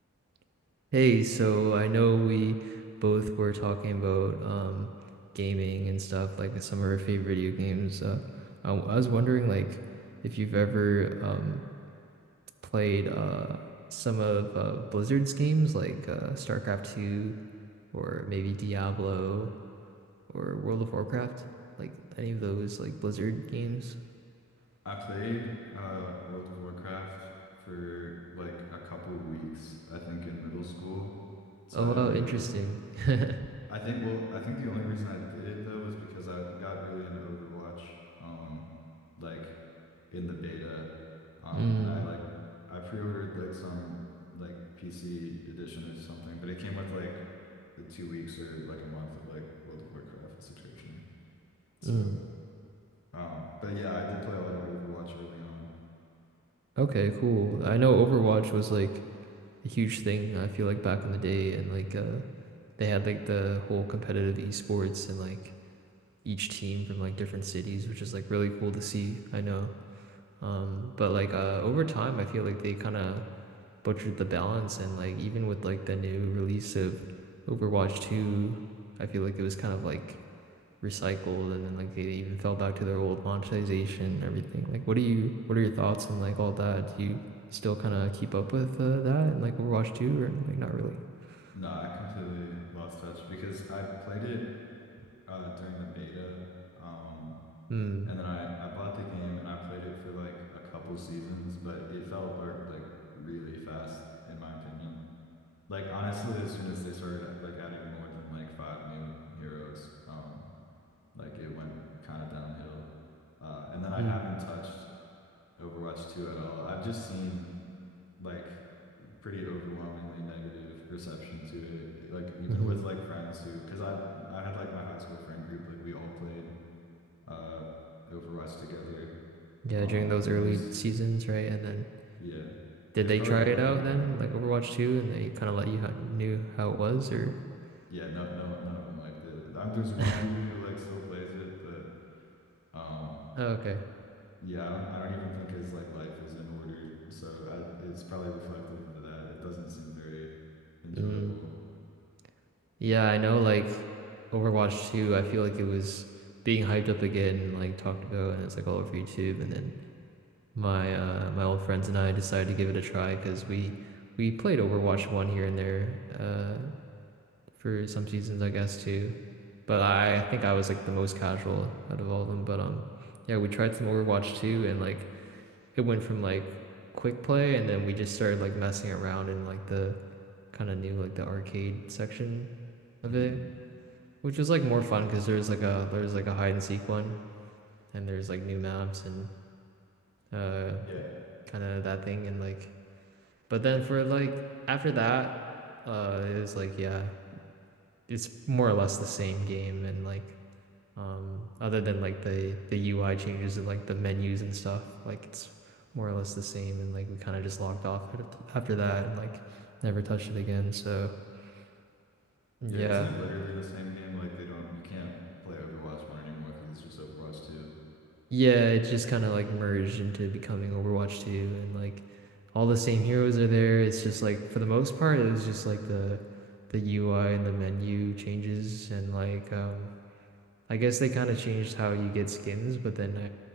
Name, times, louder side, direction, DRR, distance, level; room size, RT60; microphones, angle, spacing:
voice 1, 0.9-4.9 5.3-9.7 10.2-11.6 12.7-13.6 13.9-17.4 17.9-19.5 20.3-21.5 21.8-23.9 31.7-33.4 41.5-42.1 51.8-52.2 56.8-58.9 59.6-62.2 62.8-65.4 66.2-69.7 70.4-73.2 73.8-77.0 77.5-78.6 79.0-80.2 80.8-87.2 87.5-91.0 91.4-91.5 97.7-98.1 114.0-114.3 122.5-122.8 129.6-131.9 132.9-137.3 140.0-140.3 143.4-143.8 150.9-151.4 152.8-153.8 154.3-156.0 156.4-159.7 160.5-163.9 164.2-166.7 167.6-169.1 169.7-172.8 173.3-175.0 175.3-175.4 175.8-176.4 176.9-180.0 180.5-182.5 183.0-183.4 184.2-187.2 187.9-189.3 190.3-190.9 191.5-192.6 193.5-194.3 194.7-195.3 195.9-197.1 198.1-200.2 201.0-205.5 205.9-211.1 212.6-213.1 218.3-221.9 222.5-226.2 226.7-229.9 230.7-233.3, right 4 dB, 45° right, 11 dB, 0.3 m, -29 dB
voice 2, 24.8-27.3 27.6-31.1 31.7-32.5 33.7-38.6 39.2-39.5 40.1-40.9 41.4-42.2 42.7-44.0 44.3-47.2 47.8-51.0 51.8-52.1 53.1-55.7 91.5-94.5 95.3-96.4 96.8-97.3 98.1-102.9 103.1-104.0 104.3-105.0 105.7-110.5 111.1-112.8 113.4-114.9 115.6-117.5 118.2-118.6 119.0-126.5 127.2-127.7 128.1-129.1 129.8-130.7 132.2-132.6 133.0-134.3 137.9-141.9 142.7-143.2 144.4-150.3 150.8-151.5 183.1-183.3 190.8-191.1 212.7-215.2 215.4-217.7, left 1 dB, 75° left, 1 dB, 0.9 m, -39 dB
12.0 x 5.9 x 3.4 m, 2.6 s
head